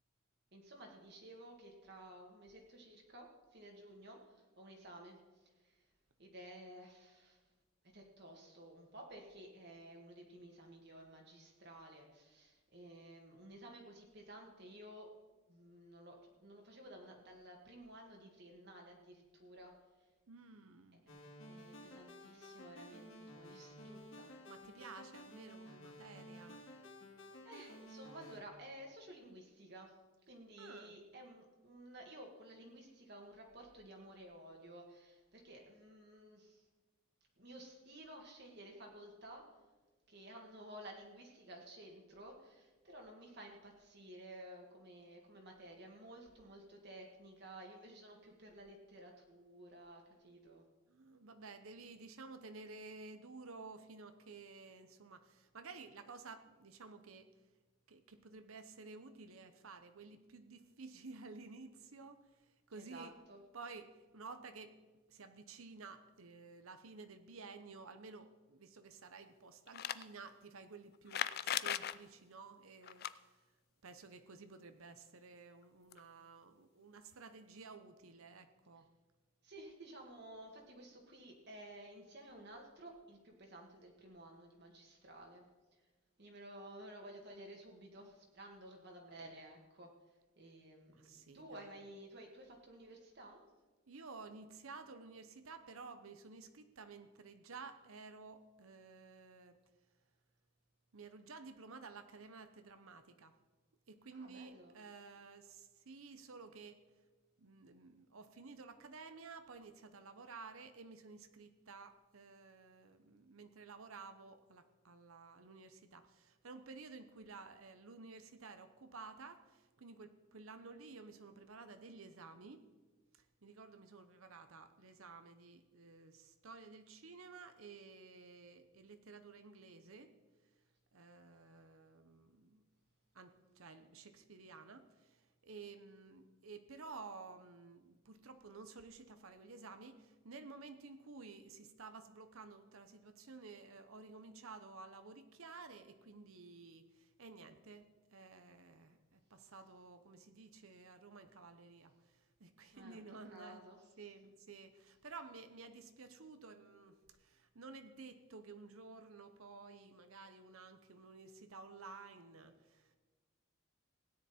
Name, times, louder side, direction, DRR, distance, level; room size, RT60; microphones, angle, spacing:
voice 1, 0.5-5.8 6.2-7.4 7.9-15.1 15.5-19.7 21.1-24.3 27.4-29.9 30.3-36.6 37.4-39.4 40.1-50.6 62.8-63.4 79.4-85.5 86.2-89.9 90.4-93.4 104.1-104.8 152.7-153.0 153.3-153.8, right 1 dB, 50° right, 1 dB, 1.8 m, -54 dB
voice 2, 20.3-21.0 24.5-26.6 30.6-31.0 50.9-57.3 57.9-63.1 63.5-64.8 65.1-73.4 73.8-78.9 90.9-91.6 93.9-99.6 100.9-103.3 103.9-106.8 107.4-122.6 123.1-130.1 130.9-132.6 133.1-153.6 154.0-163.0, right 4 dB, 75° right, 9 dB, 0.8 m, -53 dB
sound 1, 21.1-28.4, left 1 dB, 65° left, 2.8 m, -54 dB
sound 2, 69.7-70.0 71.1-72.0 72.8-73.1 75.6-75.7 75.9-76.0 77.1-77.2, left 11 dB, 45° left, 0.3 m, -37 dB
16.5 x 9.9 x 4.3 m, 1.2 s
head